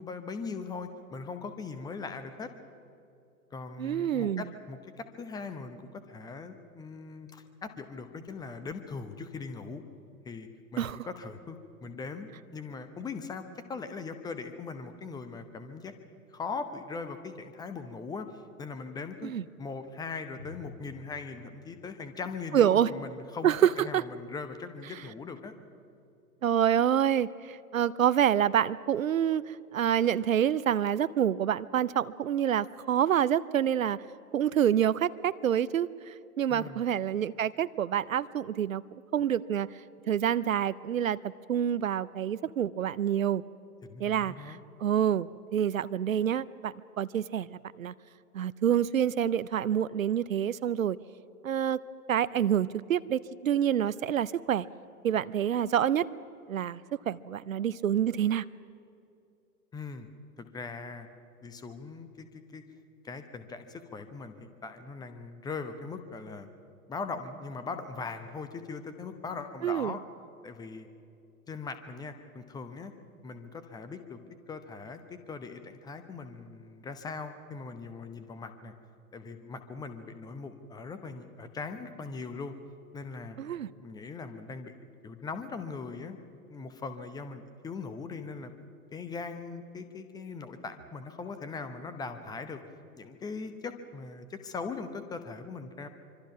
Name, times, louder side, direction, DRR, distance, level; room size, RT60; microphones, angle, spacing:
voice 1, 0.0-2.5 3.5-9.8 10.2-15.9 16.3-19.3 19.6-25.5 36.5-36.8 43.8-44.6 59.7-60.1 60.4-61.1 61.4-62.6 63.0-66.5 66.9-70.0 70.4-70.9 71.5-72.9 73.2-74.2 74.5-78.7 79.1-82.5 82.9-83.4 83.8-84.7 85.0-86.2 86.5-88.5 88.9-92.6 93.0-95.9, left 4 dB, 10° left, 10 dB, 0.7 m, -40 dB
voice 2, 3.8-4.4 10.8-11.1 19.2-19.4 22.5-22.9 23.4-24.0 26.4-34.0 34.3-38.8 39.1-39.7 40.1-41.2 41.5-43.4 44.0-47.9 48.3-51.0 51.4-51.8 52.1-54.7 55.0-56.1 56.5-58.4 69.6-69.9 83.4-83.7, right 9 dB, 60° right, 18 dB, 0.7 m, -27 dB
Drum, 20.4-22.8, left 2 dB, 90° right, 4.0 m, -51 dB
25.0 x 25.0 x 5.9 m, 2.6 s
figure-of-eight pair, 110°, 46 cm